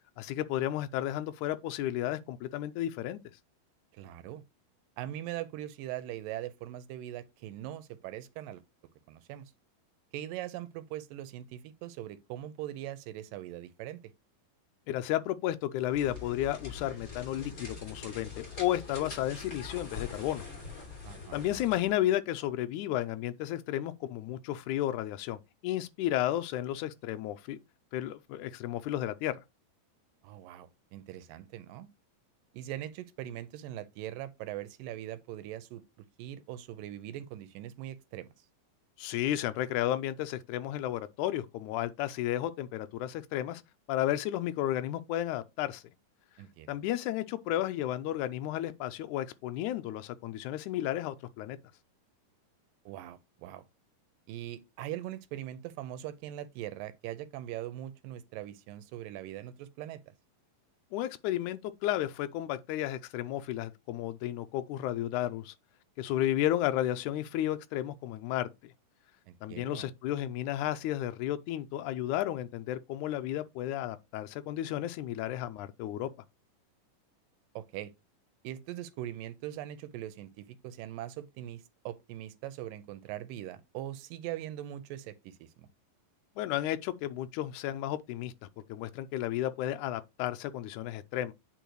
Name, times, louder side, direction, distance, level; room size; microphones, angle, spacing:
voice 1, 0.2-3.2 14.9-20.4 21.3-27.6 27.9-29.4 39.0-43.6 43.9-45.8 46.7-51.6 60.9-65.6 66.0-68.7 69.4-76.1 86.4-88.3 88.7-91.3, left 13 dB, 85° left, 1.7 m, -33 dB
voice 2, 3.9-4.4 5.0-8.6 9.1-9.5 10.1-14.1 21.0-21.4 30.2-31.9 32.5-38.3 46.4-46.7 52.9-53.7 54.3-60.1 69.3-69.9 77.6-77.9 78.4-85.7, right 13 dB, 85° right, 2.3 m, -41 dB
sound 1, 15.9-21.9, left 5 dB, 30° left, 3.3 m, -44 dB
9.2 x 4.3 x 3.0 m
omnidirectional pair, 4.0 m